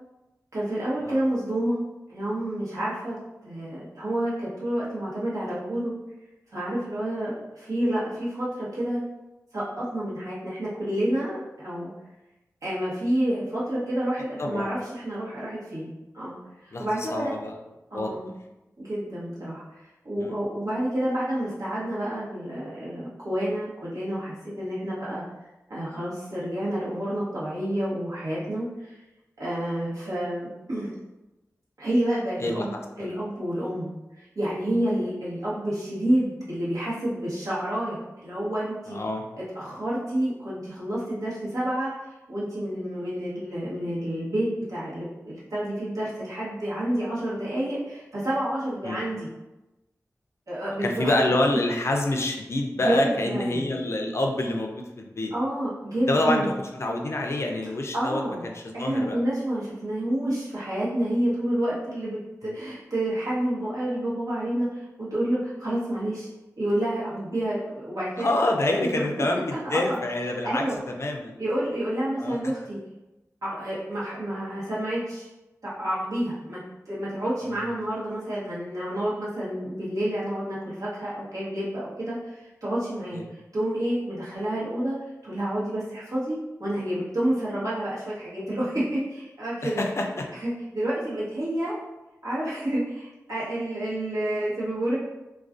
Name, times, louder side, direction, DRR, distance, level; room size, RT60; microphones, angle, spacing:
voice 1, 0.5-1.8 2.1-3.2 3.4-5.9 6.5-9.0 9.5-11.9 12.6-16.4 16.6-17.3 17.9-18.3 18.8-19.6 20.0-25.2 25.7-29.0 29.4-31.0 31.8-39.0 39.3-41.9 42.3-49.3 50.5-51.2 52.8-53.7 55.3-56.5 57.9-58.5 58.7-66.3 66.6-68.3 68.8-69.1 69.5-70.0 70.4-70.8 71.4-72.8 73.4-75.3 75.6-84.9 85.2-89.8 90.4-91.8 92.2-95.0, right 1 dB, 80° right, -8 dB, 0.9 m, -29 dB
voice 2, 16.7-17.6 17.9-18.1 20.2-20.3 32.4-32.6 33.0-33.1 38.9-39.2 48.8-49.0 50.8-55.3 56.1-59.2 62.4-62.5 68.2-71.4 72.2-72.4 77.5-77.7 83.1-83.2 89.6-90.3, left 1 dB, 50° left, 2 dB, 0.3 m, -27 dB
2.4 x 2.2 x 2.4 m, 1.0 s
wide cardioid pair, 80°, 6 cm